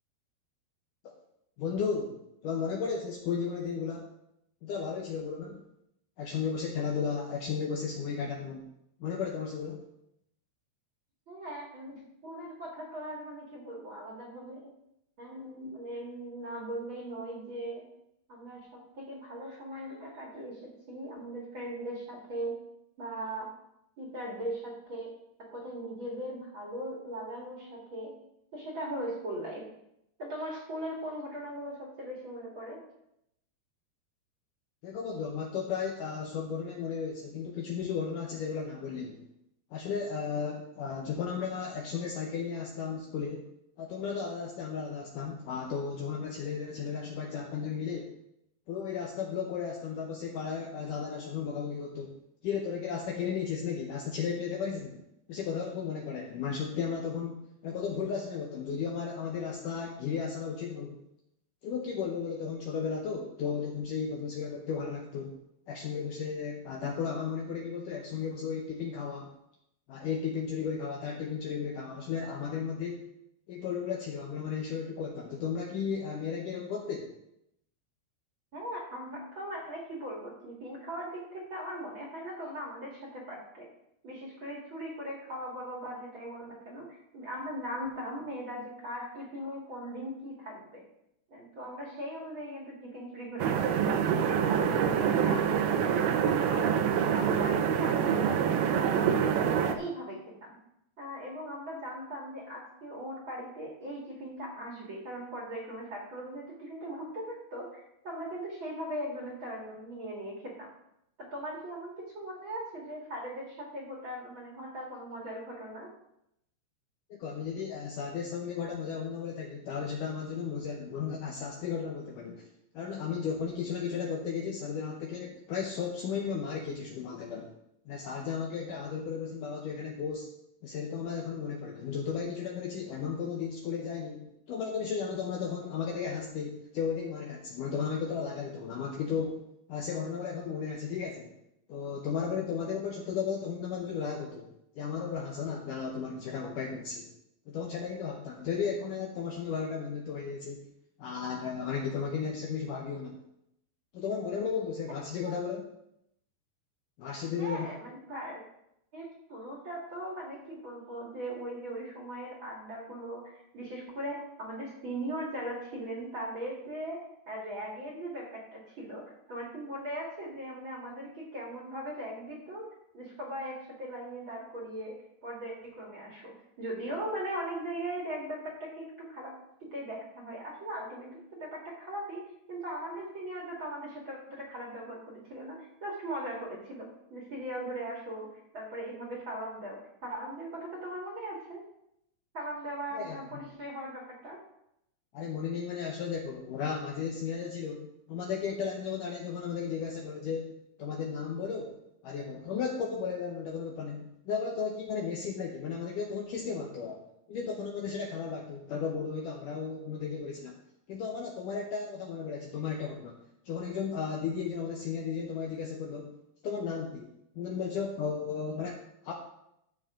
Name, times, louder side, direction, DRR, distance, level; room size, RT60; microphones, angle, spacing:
voice 1, 1.6-4.1 4.6-5.6 6.2-8.6 9.0-9.9 34.8-39.2 39.7-43.5 43.8-48.1 48.7-55.0 55.3-61.0 61.6-65.4 65.7-69.3 69.9-73.1 73.5-77.1 117.1-122.5 122.7-127.5 127.9-130.3 130.6-139.4 139.7-141.4 141.7-147.1 147.5-150.6 151.0-153.2 153.9-155.7 157.0-157.7 192.9-193.2 195.1-201.8 202.0-210.6 210.9-213.2 213.5-216.2 216.4-219.1, left 6 dB, 75° left, 1 dB, 2.0 m, -34 dB
voice 2, 11.3-14.7 15.2-17.9 18.3-22.6 23.0-23.5 24.0-25.1 25.4-28.2 28.5-29.7 30.2-32.8 78.5-83.7 84.0-90.8 91.3-93.8 94.2-99.2 99.5-100.5 101.0-110.7 111.2-115.9 155.3-155.4 157.4-158.4 158.9-179.3 179.6-191.6 192.3-194.4, right 1 dB, 40° right, -3 dB, 2.1 m, -39 dB
sound 1, 93.4-99.7, right 8 dB, 80° right, 2.5 m, -26 dB
15.0 x 6.7 x 3.7 m, 0.80 s
omnidirectional pair, 4.7 m